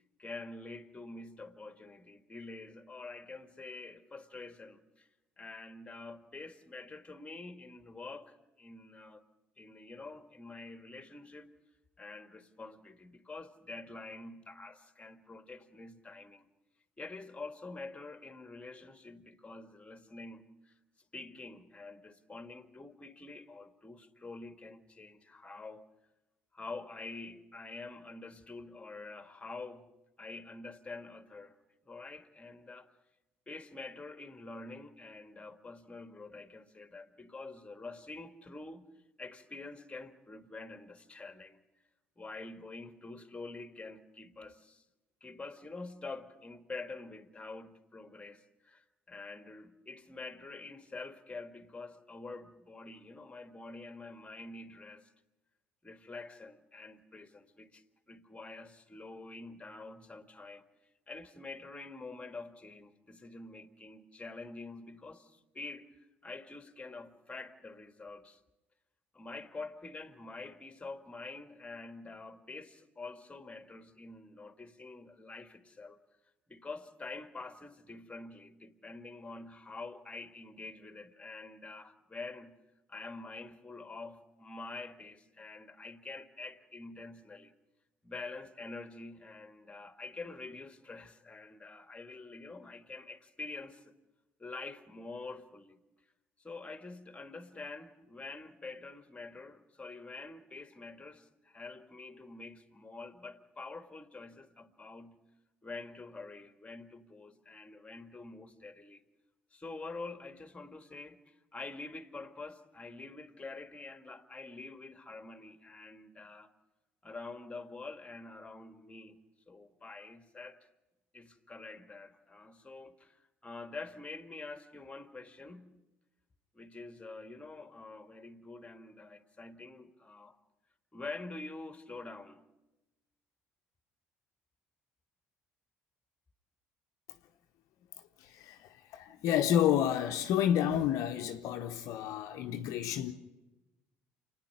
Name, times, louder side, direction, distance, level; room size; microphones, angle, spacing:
voice 1, 0.2-5.1 5.4-9.2 9.6-11.5 12.0-16.5 17.0-20.8 21.1-25.8 26.5-29.9 30.2-31.6 31.8-32.9 33.5-38.9 39.2-41.6 42.2-44.8 45.2-55.1 55.8-60.6 61.1-68.4 69.1-76.0 76.5-82.6 82.9-87.5 88.0-93.9 94.4-95.8 96.4-105.2 105.6-109.0 109.5-116.5 117.0-119.2 119.5-120.7 121.1-125.7 126.5-130.4 130.9-132.5, left 3 dB, 20° left, 1.8 m, -46 dB
voice 2, 138.2-143.1, left 10 dB, 60° left, 0.8 m, -30 dB
28.5 x 10.0 x 9.7 m
hypercardioid pair, 55°, 6 cm